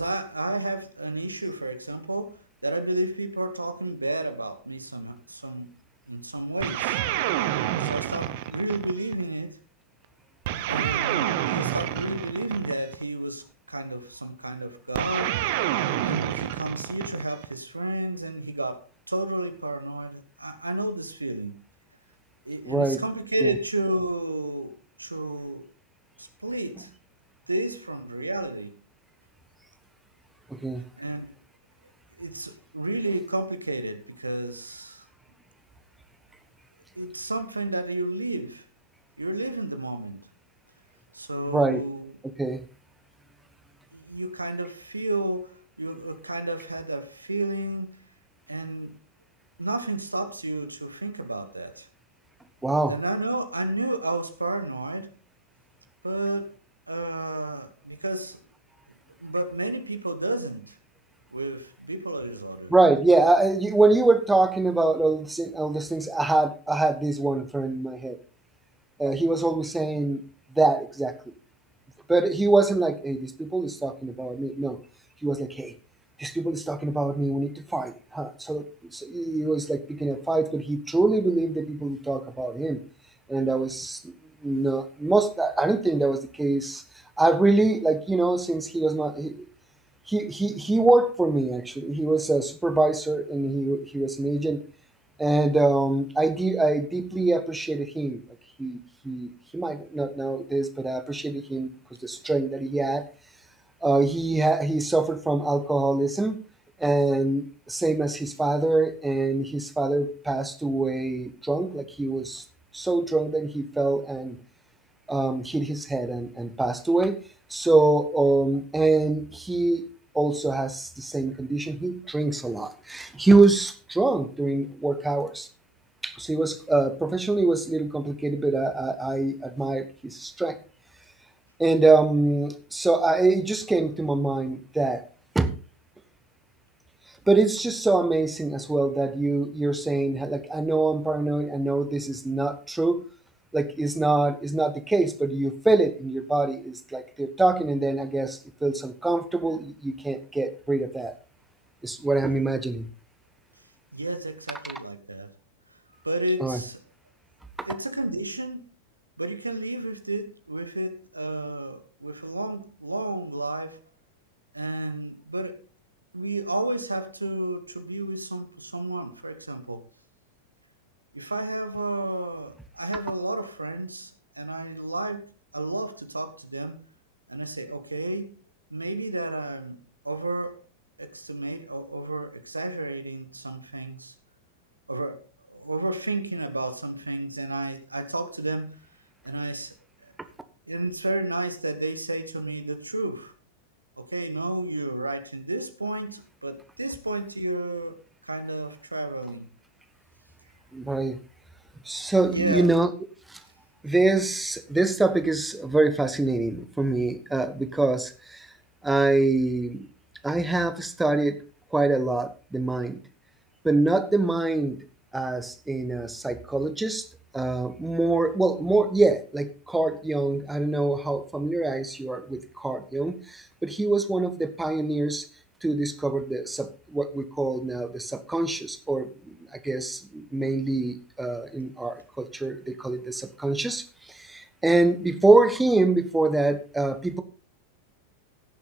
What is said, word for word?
I, I have an issue, for example, that I believe people are talking bad about me some, some, in some way. So I stopped really believing it. I stopped really believing that he was kind of some kind of god. He comes here to help his friends, and he got totally paranoid. I, I know this feeling. It, right. It's complicated yeah. to to split this from reality. Okay. And it's really complicated because it's something that you live. You live in the moment. So right. Okay. You kind of feel, you kind of had a feeling, and nothing stops you to think about that. Wow. And I know, I knew I was paranoid, but uh, because, but many people doesn't with bipolar disorder. Right. Yeah. I, you, when you were talking about all these, all these things, I had I had this one friend in my head. Uh, he was always saying that exactly, but he wasn't like, "Hey, these people is talking about me." No, he was like, "Hey, these people is talking about me. We need to fight." Huh? So, so he was like picking a fight, but he truly believed that people would talk about him, and that was no most. I don't think that was the case. I really like you know since he was not he he he, he worked for me actually. He was a supervisor and he he was an agent, and um, I de- I deeply appreciated him. Like he he he might not know this, but I appreciated him because the strength that he had. Uh, he ha- he suffered from alcoholism, and same as his father. And his father passed away drunk. Like he was so drunk that he fell and um, hit his head and, and passed away. So um, and he also has the same condition. He drinks a lot. He was drunk during work hours. So he was uh, professionally it was a little complicated, but I, I, I admired his strength. And um, so I, it just came to my mind that, but it's just so amazing as well that you you're saying like I know I'm paranoid. I know this is not true, like it's not it's not the case, but you feel it in your body. It's like they're talking, and then I guess it feels uncomfortable. You, you can't get rid of that. Is what I'm imagining. Yes, exactly like that. But All right. it's it's a condition, but you can live with it with it uh, with a long long life, and but we always have to to be with some someone. For example, if I have a I have a lot of friends, and I like I love to talk to them, and I say okay, maybe that I'm overestimate or over exaggerating some things, over overthinking about some things, and I I talk to them, and I s- and it's very nice that they say to me the truth. Okay, no, you're right in this point, but this point you're kind of traveling. Right. So you Yeah, know this this topic is very fascinating for me uh, because I I have studied quite a lot the mind, but not the mind as in a psychologist. Uh, more well, more yeah, like Carl Jung. I don't know how familiarized you are with Carl Jung, but he was one of the pioneers to discover the sub, what we call now the subconscious, or I guess mainly uh, in our culture they call it the subconscious. And before him, before that, uh, people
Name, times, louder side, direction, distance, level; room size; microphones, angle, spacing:
voice 1, 0.0-5.7 6.1-7.0 7.8-9.6 10.7-15.4 16.0-21.6 22.4-25.7 26.2-26.9 27.5-28.7 31.0-31.3 32.2-35.0 37.0-38.6 39.2-40.3 41.1-42.1 43.9-48.0 48.5-48.9 49.6-51.9 52.9-55.1 56.0-56.6 56.9-58.4 59.2-60.7 61.3-62.7 153.9-155.3 156.0-156.8 157.6-158.7 159.2-163.8 164.5-165.6 166.1-169.8 171.1-174.1 174.4-176.9 177.3-178.4 178.7-180.6 181.0-184.1 184.9-185.2 185.5-188.8 189.2-189.7 190.0-190.1 190.7-193.3 194.0-199.5 202.3-202.7, right 2 dB, 80° right, 1.3 m, -31 dB
sound 1, 6.6-9.2 10.5-13.0 15.0-17.5, right 13 dB, 50° right, 0.8 m, -28 dB
voice 2, 22.6-23.0 23.4-23.5 30.5-30.8 41.4-41.8 42.4-42.6 52.6-52.9 62.7-68.2 69.0-70.2 70.5-71.2 72.1-74.8 75.2-75.7 76.2-82.8 83.3-84.1 84.4-86.8 87.2-89.4 90.1-94.6 95.2-98.2 98.6-98.8 99.0-101.7 102.0-103.0 103.8-106.4 106.8-112.4 112.7-114.4 115.1-117.2 117.5-119.9 120.1-125.5 126.0-130.6 131.6-135.0 135.3-135.5 137.3-143.0 143.5-151.1 151.8-152.9 156.4-156.6 200.7-201.2 201.8-202.9 203.3-203.4 203.8-208.5 208.8-209.9 210.2-211.4 211.7-213.0 213.6-214.8 215.1-217.0 217.3-225.2 225.6-237.2, right 2 dB, 5° right, 1.3 m, -24 dB
16.5 x 6.9 x 4.1 m
figure-of-eight pair, 90°, 0 cm